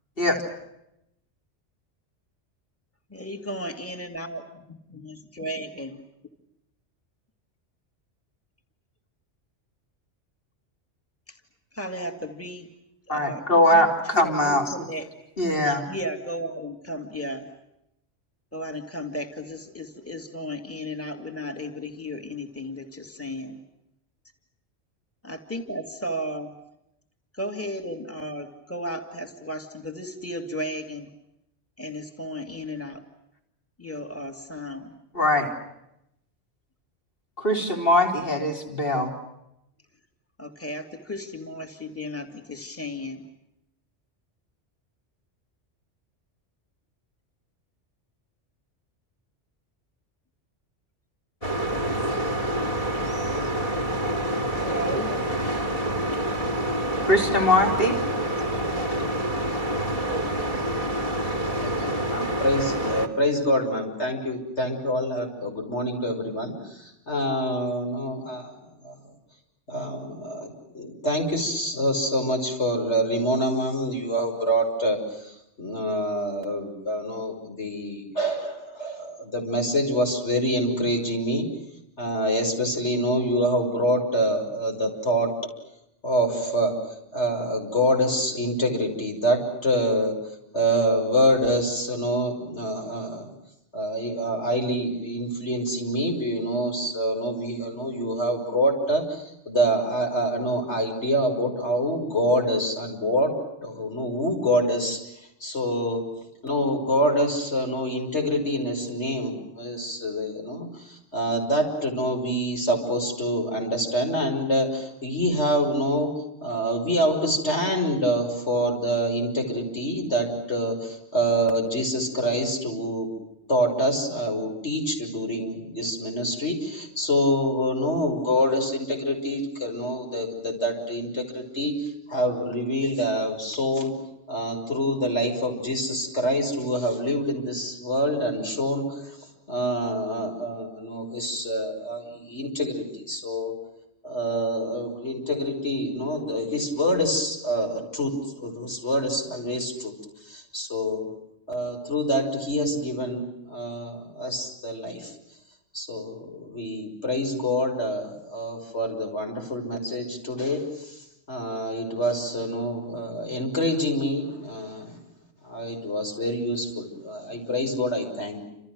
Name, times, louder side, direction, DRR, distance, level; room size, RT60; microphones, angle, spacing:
voice 1, 3.1-6.0 11.3-11.4 11.7-12.7 13.1-13.4 13.7-13.8 14.1-15.1 15.9-17.5 18.5-23.6 25.2-26.5 27.3-31.1 31.8-33.0 33.8-34.9 40.4-43.2 54.6-55.1, equal, 10° left, 4 dB, 2.7 m, -34 dB
voice 2, 13.1-14.7 15.4-15.9 35.1-35.5 37.4-39.2 57.0-58.0, left 1 dB, 50° left, 2 dB, 4.3 m, -21 dB
sound 1, 51.4-63.1, right 1 dB, 30° left, 2.8 m, -27 dB
voice 3, 61.5-68.9 69.7-81.5 82.0-85.4 86.0-86.9 87.1-90.2 90.5-93.3 93.7-116.1 116.4-123.2 123.5-134.0 134.3-139.1 139.5-143.5 144.0-149.9 150.2-151.1 151.5-155.1 155.7-165.0 165.4-168.4, equal, 75° left, 2 dB, 6.6 m, -26 dB
30.0 x 28.0 x 6.4 m, 0.83 s
omnidirectional pair, 1.2 m